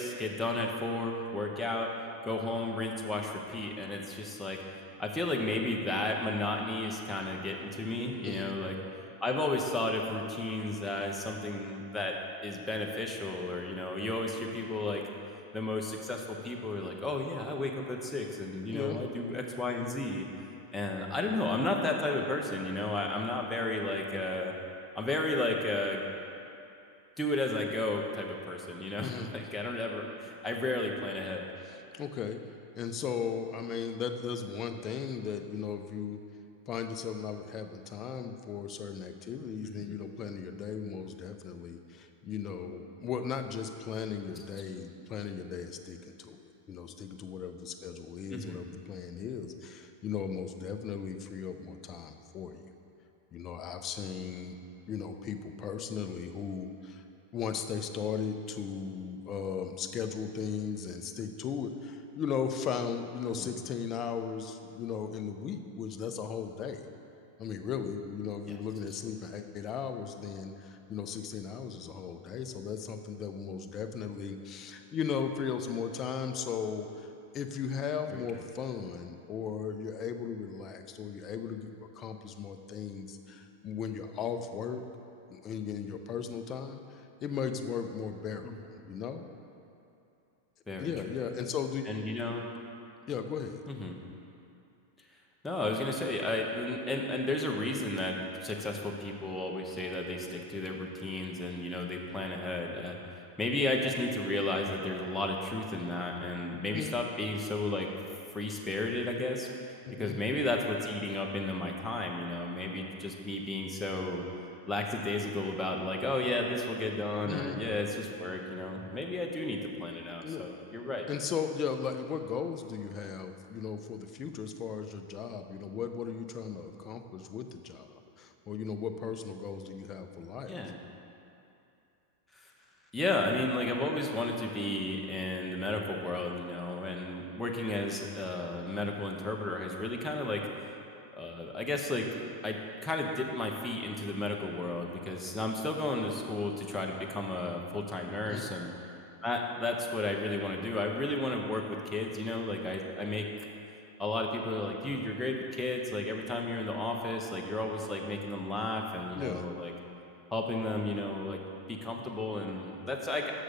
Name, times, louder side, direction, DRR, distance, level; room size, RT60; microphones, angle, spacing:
voice 1, 0.0-2.0 2.2-4.6 5.0-8.7 9.2-12.2 12.4-15.0 15.5-20.2 20.7-24.5 24.9-26.0 27.2-31.4 39.6-40.0 48.3-48.6 63.4-63.5 68.5-68.6 78.1-78.2 88.4-88.6 90.7-90.9 91.9-92.4 93.7-93.9 95.4-103.0 103.4-107.9 108.3-109.5 110.0-114.2 114.7-121.1 130.5-130.7 132.4-132.5 132.9-140.5 141.1-142.1 142.4-148.7 149.2-153.5 154.0-159.7 160.3-161.4 161.7-163.3, left 2 dB, 5° left, 0 dB, 0.8 m, -33 dB
voice 2, 31.6-36.2 36.7-46.4 46.7-52.6 53.3-54.6 54.9-57.0 57.3-66.9 67.4-84.8 85.3-88.5 88.8-89.2 90.8-91.9 93.1-93.6 106.7-106.9 109.9-110.2 117.2-117.6 120.2-120.5 121.1-130.6 148.3-148.4 159.1-159.5, left 7 dB, 30° left, 6 dB, 0.5 m, -37 dB
6.5 x 6.5 x 5.1 m, 2.7 s
supercardioid pair, 145°, 0 cm